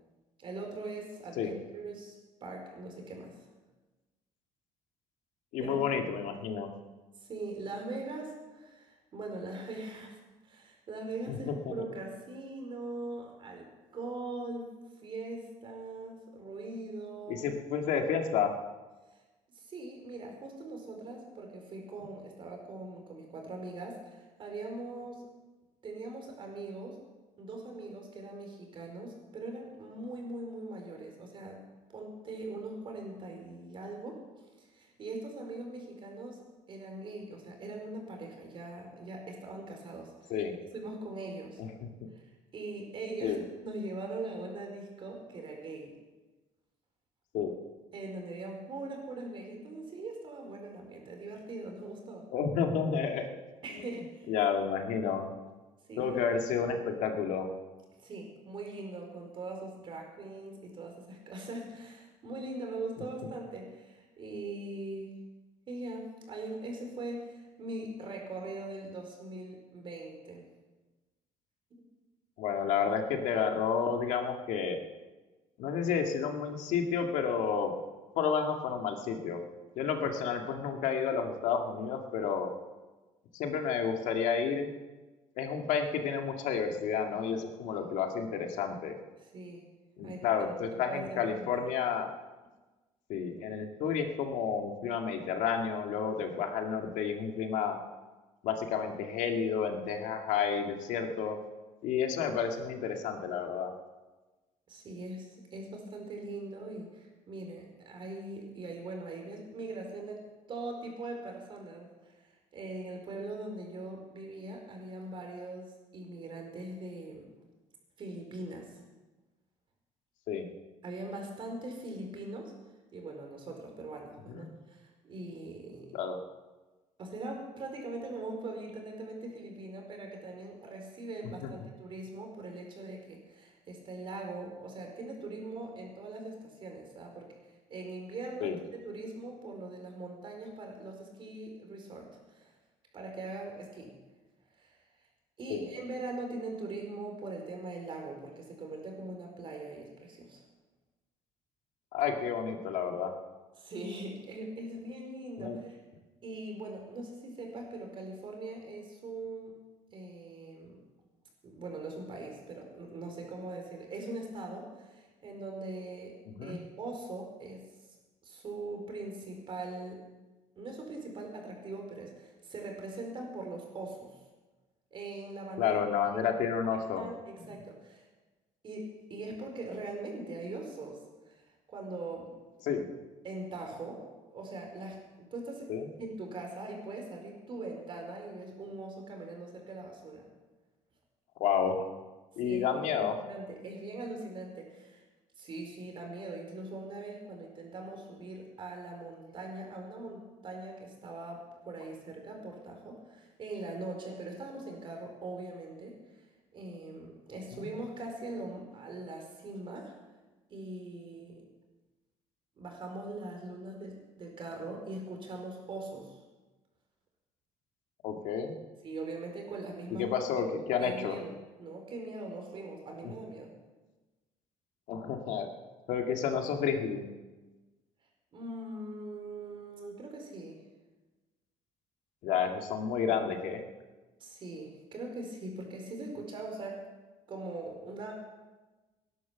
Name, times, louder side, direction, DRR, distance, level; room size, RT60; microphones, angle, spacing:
voice 1, 0.4-2.1 2.4-3.3 5.6-5.8 6.2-6.3 7.2-10.2 10.4-14.8 15.0-17.5 19.1-19.2 19.5-25.3 25.8-27.0 27.4-31.6 31.9-34.2 34.6-36.4 36.7-40.3 40.7-41.6 42.1-42.2 42.5-46.0 47.9-52.3 53.6-54.3 55.8-56.2 56.7-56.8 58.0-65.2 65.7-70.5 87.7-87.8 89.3-89.6 90.0-90.3 90.7-91.7 104.7-112.2 112.5-117.3 118.0-118.8 120.8-122.5 122.9-125.9 127.0-137.3 137.7-142.5 142.9-144.0 144.6-144.8 145.4-150.4 153.6-155.8 156.2-159.5 159.9-160.8 161.4-166.1 166.4-167.6 168.2-170.0 170.6-174.2 174.9-175.8 176.1-176.2 176.9-178.1 178.6-182.3 183.2-185.7 186.0-190.3 192.4-195.0 195.4-206.0 206.5-210.0 210.5-211.5 212.6-216.2 218.8-220.2 220.8-221.3 221.6-223.5 228.3-230.6 234.2-236.8 237.3-238.1, right 2 dB, 40° right, 3 dB, 4.6 m, -41 dB
voice 2, 5.5-6.7 11.3-11.7 17.3-18.5 40.3-40.6 41.6-41.9 43.2-43.4 47.3-47.5 52.3-53.2 53.7-54.0 54.3-55.3 56.0-57.5 72.4-74.8 75.6-77.7 78.2-79.4 79.8-82.5 83.3-84.7 85.4-88.9 90.0-92.1 93.1-97.8 98.4-101.4 101.8-103.7 120.3-120.5 124.3-124.5 125.9-126.2 131.4-131.5 138.4-138.6 145.5-145.6 151.9-153.1 155.4-155.6 166.3-166.6 175.6-177.0 182.6-182.8 185.7-185.9 191.4-191.9 192.4-193.1 207.5-207.7 218.0-218.5 219.9-221.2 223.0-223.1 224.9-225.5 225.9-227.0 232.2-233.6, left 7 dB, 80° left, 4 dB, 2.2 m, -31 dB
18.5 x 11.0 x 7.1 m, 1.2 s
cardioid pair, 130°, 12 cm